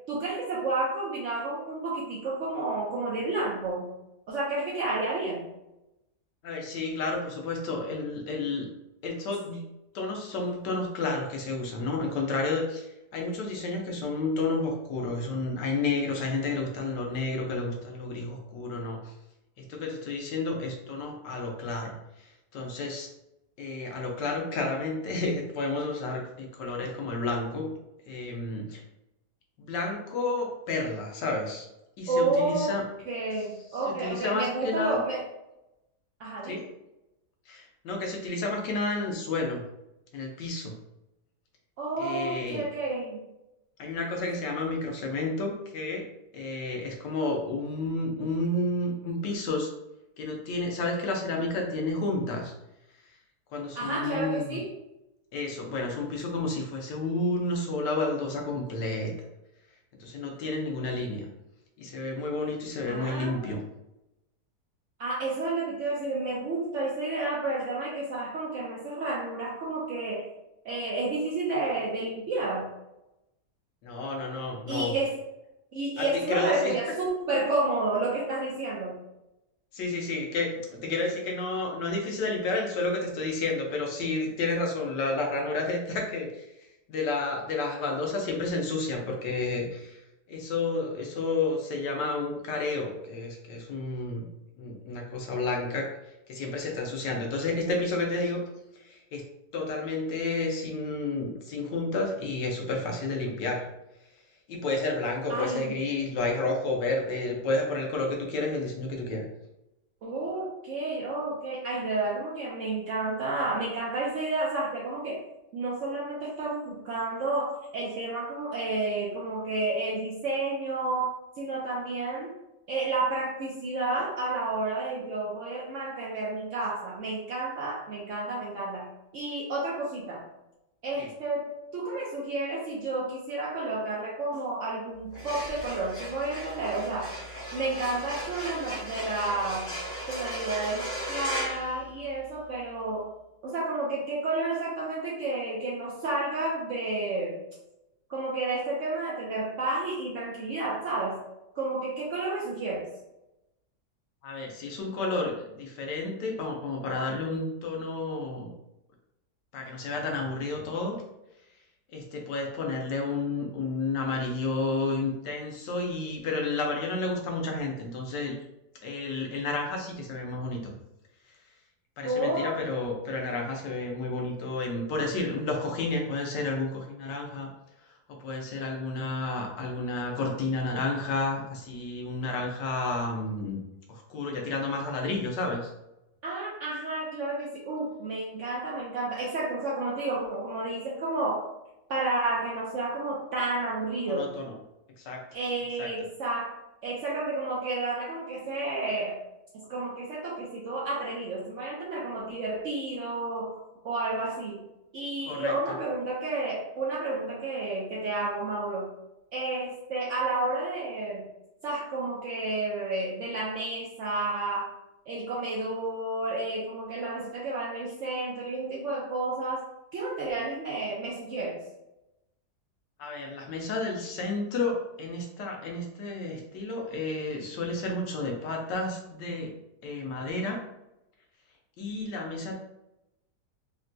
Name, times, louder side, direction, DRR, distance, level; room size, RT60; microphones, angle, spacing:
voice 1, 0.1-3.9 4.3-5.5 32.1-32.8 33.1-35.2 36.2-36.7 41.8-43.3 53.8-54.7 62.9-63.6 65.0-70.3 70.6-72.7 74.7-75.2 75.7-79.0 105.3-105.8 110.0-115.2 115.5-122.3 122.7-128.9 129.1-130.3 130.8-137.1 137.5-139.7 140.1-143.1 143.4-147.4 148.1-151.2 151.6-152.9 172.0-172.5 186.2-191.5 191.9-194.4 195.3-196.5 196.8-199.2 199.5-204.6 204.9-208.9 209.3-211.3 211.6-214.7 215.1-219.6 219.9-221.6, right 2 dB, 70° right, -4 dB, 0.7 m, -31 dB
voice 2, 6.4-8.7 9.0-9.6 9.9-19.1 19.6-23.1 23.6-27.7 28.1-28.8 29.6-31.7 32.0-32.8 33.9-35.0 36.4-36.6 37.5-39.6 40.1-40.7 42.0-42.6 43.8-46.0 46.3-49.7 50.2-52.5 53.5-54.6 55.3-59.1 60.0-61.3 61.8-63.6 73.8-74.9 76.0-76.7 79.7-86.5 86.9-90.0 90.3-94.3 94.6-95.9 96.3-98.4 98.7-99.2 99.5-103.7 104.5-109.2 130.9-131.1 154.2-158.5 159.5-161.0 161.9-168.4 168.8-170.7 172.0-177.5 177.8-177.9 178.2-183.6 183.9-185.7 194.1-194.5 195.0-195.2 195.8-195.9 205.3-205.5 223.0-229.5 229.8-230.6 231.8-232.5, left 3 dB, 90° left, 1 dB, 1.3 m, -31 dB
sound 1, 135.0-142.5, equal, 30° left, 1.2 m, -37 dB
3.8 x 2.2 x 2.6 m, 0.89 s
omnidirectional pair, 1.8 m